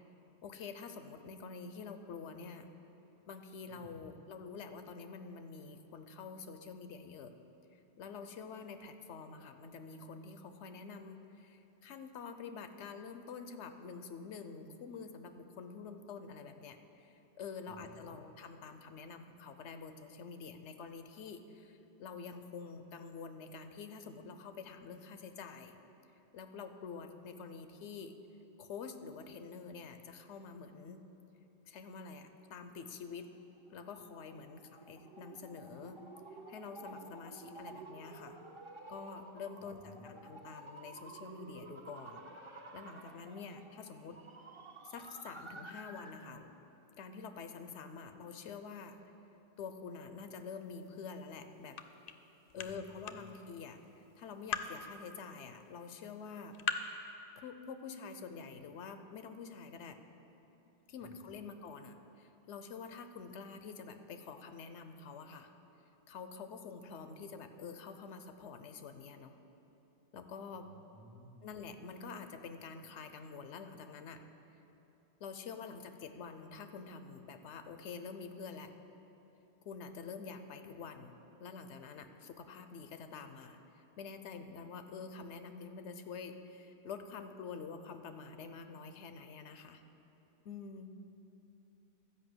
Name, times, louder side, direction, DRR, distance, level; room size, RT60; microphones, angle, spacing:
voice 1, 0.4-2.7 3.3-7.3 8.0-25.8 26.3-28.1 28.6-31.0 31.7-33.3 33.7-36.0 36.5-38.4 38.9-42.2 42.5-44.2 44.8-46.5 47.0-49.0 49.6-51.8 52.5-53.8 54.2-56.6 57.4-60.0 60.9-65.5 66.1-69.4 70.1-70.7 71.4-74.2 75.2-78.7 79.6-81.1 81.4-89.8 90.4-90.9, left 5 dB, 90° left, 8 dB, 1.0 m, -47 dB
voice 2, 17.7-18.2 39.6-40.2 52.5-53.3 61.0-61.2 70.5-71.5, right 2 dB, 90° right, 3 dB, 1.3 m, -58 dB
formant riser, 33.6-46.3, right 2 dB, 30° right, 0.7 m, -52 dB
sound 1, 50.4-56.9, left 6 dB, 60° left, 0.7 m, -44 dB
13.0 x 5.3 x 7.9 m, 3.0 s
omnidirectional pair, 1.1 m